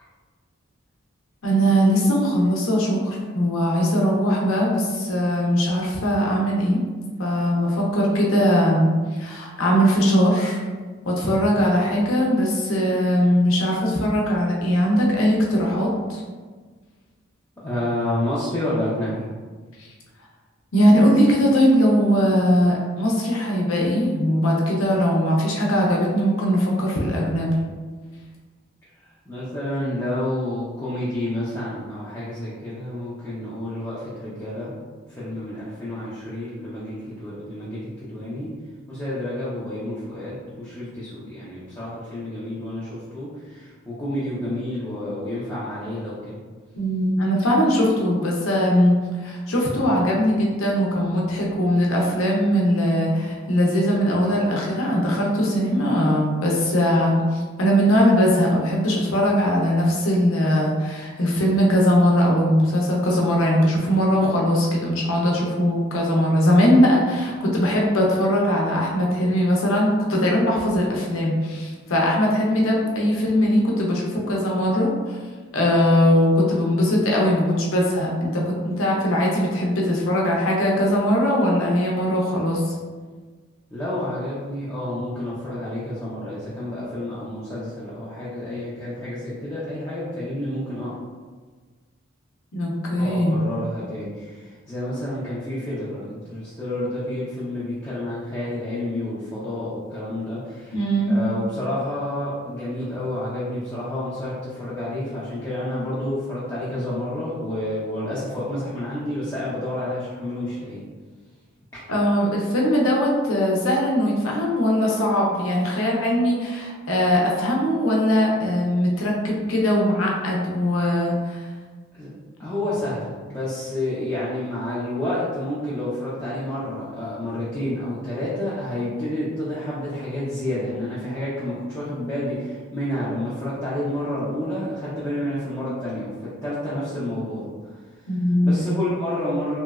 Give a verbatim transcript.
أنا لسه مخلصة شغل وعايزة أروح بقى، بس آه، مش عارفة أعمل إيه. فبفكر كده أعمل فشار وأتفرج على حاجة، بس آه، مش عارفة أتفرج على إيه. عندك أي اقتراحات؟ آه مصري ولا أجنبي؟ يعني قولي كده. طيب لو آه، مصري هيبقى إيه، وبعد كده لو ما فيش حاجة عجبتني ممكن نفكر في الأجنبي. مثلا لو كوميدي مثلا أو حاجة زي كده ممكن نقول وقفة رجالة. فيلم من ألفين وعشرين لماجد كدو... لماجد الكدواني وسيد رجب وبيومي فؤاد وشريف دسوقي. يعني بصراحة الفيلم جميل وأنا شفته، وكوميدي وجميل و... وينفع مع العيلة وكده. مم، أنا فعلا شفته، بس آم، شفته وعجبني جدا وكان مضحك ومن الأفلام ال- اللذيذة من أولها لآخرها. أنا دخلته السينما، بس آه، أنا من النوع اللي بزهق، ما بحبش أتفرج على نفس ال- الفيلم كذا مرة أو المسلسل كذا مرة. يعني بشوفه مرة وخلاص كده، مش هقعد أشوفه كذا مرة. زمان بقى كنت بحب أتفرج على أحمد حلمي مثلا، كنت دايما بحفظ الأفلام. فأحمد حلمي ده أي فيلم ليه كنت بشوفه كذا مرة. آه وكنت بنبسط قوي، ما كنتش بزهق. انت كنت انت في العادي بتحب تتفرج على حاجة كذا مرة ولا هي مرة وخلاص؟ لو عجبني اه ممكن اتفرج عليه كذا مرة، اذا كان بقى فيلم او مسلسل او حاجة ايا كان حاجة زي كده. اي حاجة بتعجبني ممكن اه اه اوكي. اكررها تاني. زي مثلا كان في فيلم انترستيلر، ده بي فيلم بيتكلم عن الخيال العلمي والفضاء والكلام ده. امم. آه وبصراحة جميل أوي وعجبني بصراحة، وأنصحك تتفرج عليه. فعشان كده أنا برضو اتفرجت عليه كذا مرة و... وللأسف هو اتمسح من عندي، لسه قاعد بدور عليه عشان أحمله واشتريه. آه الفيلم دوت آه، سهل انه يتفهم ولا صعب؟ يعني خيال علمي آه افهمه ولا آه متركب كده ومعقد و هو سهل، بس يعني مع الوقت ممكن لو اتفرجت عليه مرة آه، مرتين أو ثلاثة هيبتدي يتضح حبة حاجات زيادة. يعني أنا في حاجات كان ما كنتش واخد بالي منها لما اتفرجت عليه المرة الأولى، خدت بالي منها في المرة التانية، وفي التالتة نفس الموضوع. مم. بس كل مرة ومرة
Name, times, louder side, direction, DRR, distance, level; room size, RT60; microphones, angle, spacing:
voice 1, 1.4-6.8 7.2-8.9 9.2-10.6 11.0-16.2 20.7-27.5 46.7-75.2 75.5-82.7 92.5-93.4 100.7-101.1 111.9-121.4 138.1-138.7, equal, 75° left, -2 dB, 0.7 m, -20 dB
voice 2, 17.6-19.2 29.3-38.5 38.9-46.3 83.7-90.9 93.0-100.8 101.1-110.8 121.9-122.1 122.4-137.5 138.4-139.6, left 1 dB, 15° left, -10 dB, 0.5 m, -29 dB
3.2 x 2.9 x 2.3 m, 1.4 s
head